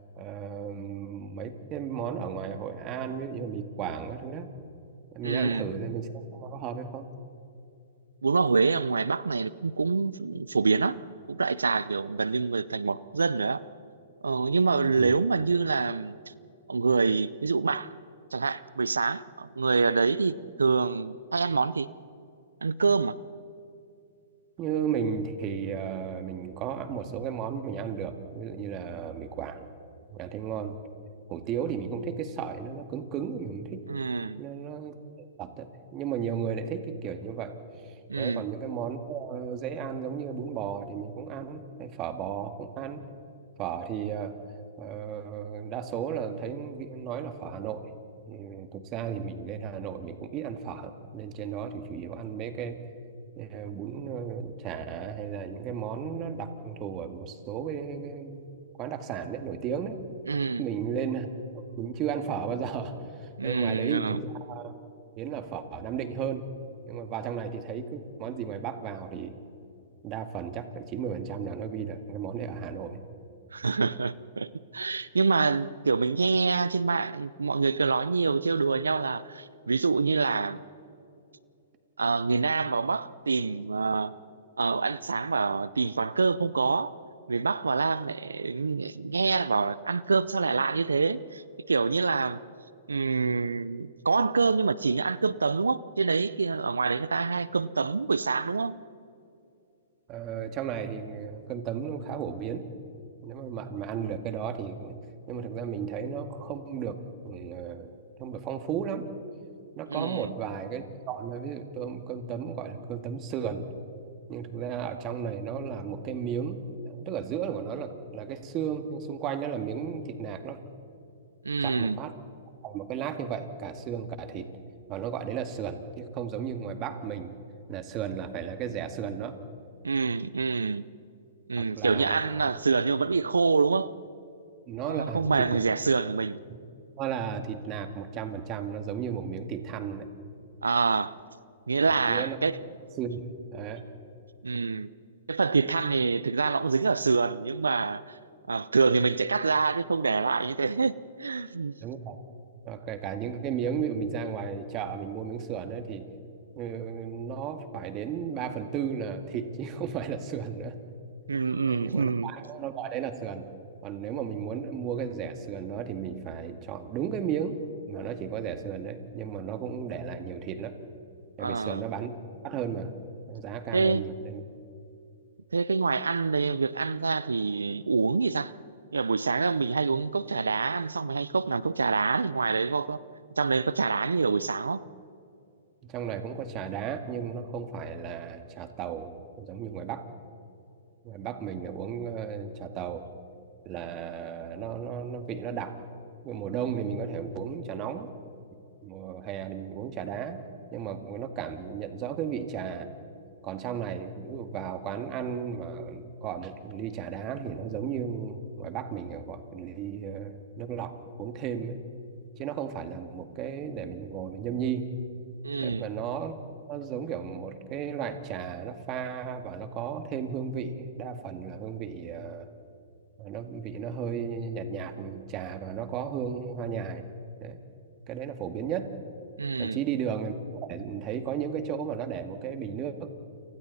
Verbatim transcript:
ờ, mấy cái món ở ngoài Hội An ví dụ như mì Quảng các thứ đó, mình ăn thử thì mình xem nó có hợp hay không. Bún bò Huế ở ngoài Bắc này cũng cũng phổ biến lắm, cũng đại trà kiểu gần như người thành một quốc dân rồi á. ờ, nhưng mà Ừ. nếu mà như là người, ví dụ bạn chẳng hạn buổi sáng người ở đấy thì thường hay ăn món gì, ăn cơm à? Như mình thì ờ, mình có một số cái món mình ăn được, ví dụ như là mì Quảng mình ăn thấy ngon. Hủ tiếu thì mình không thích cái sợi nó, nó cứng cứng, mình không thích, Ừ. nó, nó tập đấy. Nhưng mà nhiều người lại thích cái kiểu như vậy. Đấy, còn những Ừ. cái món ờ, dễ ăn giống như bún bò thì mình cũng ăn, hay phở bò cũng ăn. Phở thì ờ, ờ, đa số là thấy nói là phở Hà Nội. Ừ, thực ra thì mình lên Hà Nội mình cũng ít ăn phở, nên trên đó thì chủ yếu ăn mấy cái ờ, bún ờ, chả, hay là những cái món nó đặc thù ở một số cái, cái quán đặc sản đấy nổi tiếng đấy. Ừ. Mình lên Hà Nội mình chưa ăn phở bao giờ. Ừ. Nên ngoài đấy thì thực ra Ừ. biến là phở ở Nam Định hơn, nhưng mà vào trong này thì thấy cái món gì ngoài Bắc vào thì đa phần chắc là chín mươi phần trăm là nó ghi là cái món này ở Hà Nội. Nhưng mà kiểu mình nghe trên mạng mọi người cứ nói nhiều trêu đùa nhau là ví dụ như là ờ, người Nam vào Bắc tìm ờ, ờ, ăn sáng và tìm quán cơm không có, người Bắc vào Nam lại nghe là bảo là ăn cơm sao lại lạ như thế. Cái kiểu như là ừm, có ăn cơm nhưng mà chỉ là ăn cơm tấm đúng không, trên đấy kia ở ngoài đấy người ta hay cơm tấm buổi sáng đúng không? Ờ, trong này thì cơm tấm nó khá phổ biến, nếu mà bạn mà ăn được cái đó thì, nhưng mà thực ra mình thấy nó không được ừ, không được phong phú lắm. Nó có một Ừ. vài cái chọn thôi, ví dụ tôm cơm tấm gọi là cơm tấm sườn, nhưng thực ra ở trong này nó là một cái miếng, tức ở giữa của nó là là cái xương, nhưng xung quanh nó là miếng thịt nạc, nó chặt một Ừ. phát thành một cái lát như vậy, cả xương cả thịt, và nó gọi đấy là sườn, chứ không giống như ngoài Bắc mình là sườn là phải là cái rẻ sườn đó. Ừ. Ừ. Ừ. Hoặc Kiểu như là ăn là sườn nhưng mà vẫn bị khô đúng không, nó nó là không thịt mềm như nạc, rẻ sườn của mình. nó là thịt nạc một trăm phần trăm, nó giống như một miếng thịt thăn đấy. À, nghĩa Ở giữa là nó cái xương đấy. ừm, cái phần thịt thăn thì thực ra nó cũng dính ở sườn nhưng mà à, thường thì mình sẽ cắt ra chứ không để lại như thế. Đúng rồi. Và kể cả những cái miếng, ví dụ mình ra ngoài chợ mình mua miếng sườn ấy thì ừ, nó phải đến ba phần tư là thịt chứ không phải là sườn nữa. Ừm, Đấy, ừm, nhưng mà nó ừm. bán nó gọi đấy là sườn. Còn nếu mà mình muốn mua cái rẻ sườn đó thì mình phải chọn đúng cái miếng mà nó chỉ có rẻ sườn đấy, nhưng mà nó cũng để lại nhiều thịt lắm, tại vì sườn nó À, bán đắt hơn mà, nó giá cao hơn thế mà nên. thế cái ngoài ăn đây, việc ăn ra thì uống thì sao? Như là buổi sáng là mình hay uống cốc trà đá, ăn xong mình hay cốc làm cốc trà đá, thì ngoài đấy có, có trong đấy có trà đá nhiều buổi sáng không? Trong này cũng có trà đá nhưng nó không phải là trà tàu giống như ngoài Bắc. Ngoài Bắc mình là uống ờ, trà tàu là nó nó nó vị nó đặc. Nhưng mùa đông thì mình có thể uống trà nóng, mùa hè thì mình uống trà đá, nhưng mà nó cảm nhận rõ cái vị trà. Còn trong này ví dụ vào quán ăn mà gọi một ly trà đá thì nó giống như ngoài Bắc mình gọi một ly ờ, nước lọc uống thêm ấy. Chứ nó không phải là một cái để mình ngồi mình nhâm nhi. Thế mà Ừ. nó nó giống kiểu một cái loại trà nó pha và nó có thêm hương vị, đa phần là hương vị ờ, nó vị nó hơi nhạt nhạt trà, và nó có hương hoa nhài. Đấy. Cái đấy là phổ biến nhất. Thậm chí Ừ. đi đường mình có thể thấy có những cái chỗ mà nó để một cái bình nước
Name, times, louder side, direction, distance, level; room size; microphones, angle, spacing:
voice 1, 0.2-4.5 5.1-7.1 15.0-15.1 24.6-29.6 30.1-30.8 31.3-33.9 34.4-37.6 37.8-43.1 43.6-44.3 44.8-47.9 48.2-52.8 53.4-58.5 58.8-60.0 60.6-61.3 61.5-64.8 65.2-66.5 66.8-69.4 70.0-73.0 100.1-102.7 103.2-105.0 105.3-107.0 107.2-107.9 108.2-109.1 109.8-113.7 114.3-120.6 121.6-122.1 122.6-124.5 124.9-127.3 127.7-129.4 131.6-132.5 134.7-135.6 136.5-136.6 137.0-140.1 141.9-142.4 143.0-143.8 151.8-152.2 152.6-156.1 156.6-160.8 161.7-163.5 163.8-167.6 167.9-170.7 171.4-172.1 172.4-172.9 173.3-174.4 185.8-190.1 191.0-193.1 193.7-195.8 196.2-198.1 198.8-200.4 200.7-202.9 203.4-211.8 212.4-214.9 215.6-216.3 216.7-222.5 223.2-227.0 227.4-227.6 228.1-228.9 229.6-233.1, right 7 dB, 35° right, 2.0 m, -34 dB
voice 2, 5.2-5.6 8.2-10.9 11.3-13.6 14.2-16.1 16.7-17.9 18.3-21.9 22.6-23.2 33.9-34.4 38.1-38.5 60.3-60.6 63.4-64.2 73.5-80.6 82.0-84.1 84.6-86.9 87.3-92.4 92.9-98.7 109.9-110.3 121.4-122.0 129.8-130.8 131.5-133.9 134.9-136.4 140.6-141.1 141.7-142.6 144.4-144.9 145.3-148.2 148.5-151.7 161.3-162.3 171.4-171.8 173.7-174.0 175.5-178.5 178.9-183.0 183.4-184.8 215.4-215.9 229.4-229.8, right 4 dB, 85° right, 0.6 m, -26 dB
30.0 x 25.0 x 4.2 m
hypercardioid pair, 120°, 0 cm